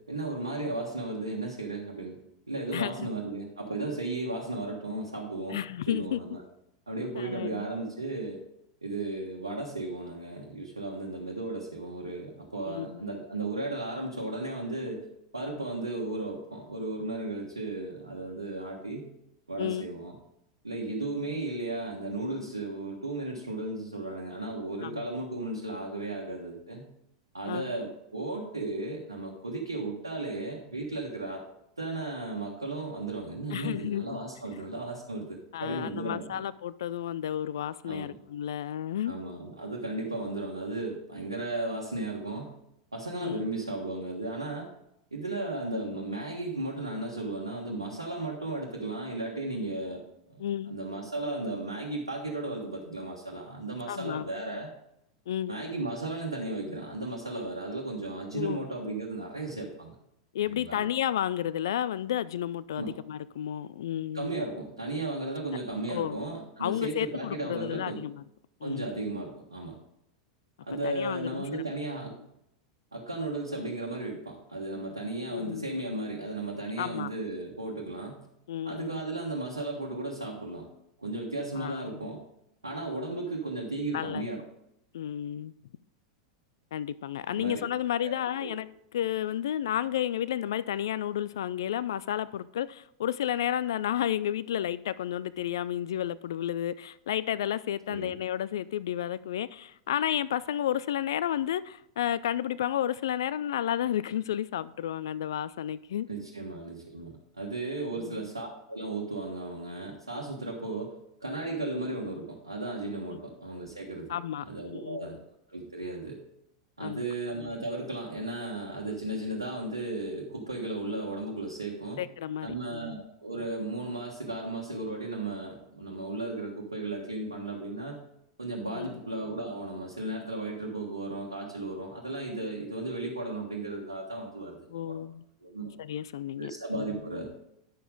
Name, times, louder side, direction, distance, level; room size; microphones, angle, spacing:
voice 1, 0.1-2.2 2.5-5.6 5.9-6.4 6.9-8.4 8.8-15.0 15.3-19.1 19.5-20.1 20.6-26.9 27.3-31.4 31.8-36.4 37.8-38.2 39.0-42.5 42.9-44.7 45.1-50.0 50.3-50.4 50.7-54.7 55.5-59.9 60.4-60.9 62.8-63.0 64.1-68.0 68.6-69.8 70.6-72.2 72.9-78.3 78.6-80.7 81.0-82.2 82.6-84.4 87.3-87.6 88.0-88.5 97.9-98.1 106.1-110.9 111.2-114.1 114.4-115.2 115.5-116.2 116.8-122.1 122.4-128.0 128.4-135.0 135.4-135.8 136.4-137.3, right 2 dB, 85° right, 1.4 m, -35 dB
voice 2, 2.7-3.1 5.5-6.2 7.2-7.7 12.7-13.0 19.6-19.9 24.8-25.1 27.5-27.7 33.5-34.0 35.5-39.1 43.2-43.5 50.4-50.7 53.9-54.3 55.3-55.6 58.3-58.6 60.3-64.3 65.9-66.2 66.6-68.2 68.6-68.9 70.8-71.6 75.3-75.7 76.8-77.1 78.5-79.0 81.6-81.8 83.9-84.2 84.9-85.5 86.7-88.7 88.9-106.1 108.0-108.2 114.1-115.2 116.8-117.1 122.0-123.0 128.7-129.0 134.7-135.2 135.8-136.8, left 11 dB, 65° left, 0.3 m, -32 dB
10.0 x 7.0 x 3.8 m
figure-of-eight pair, 90°, 2 cm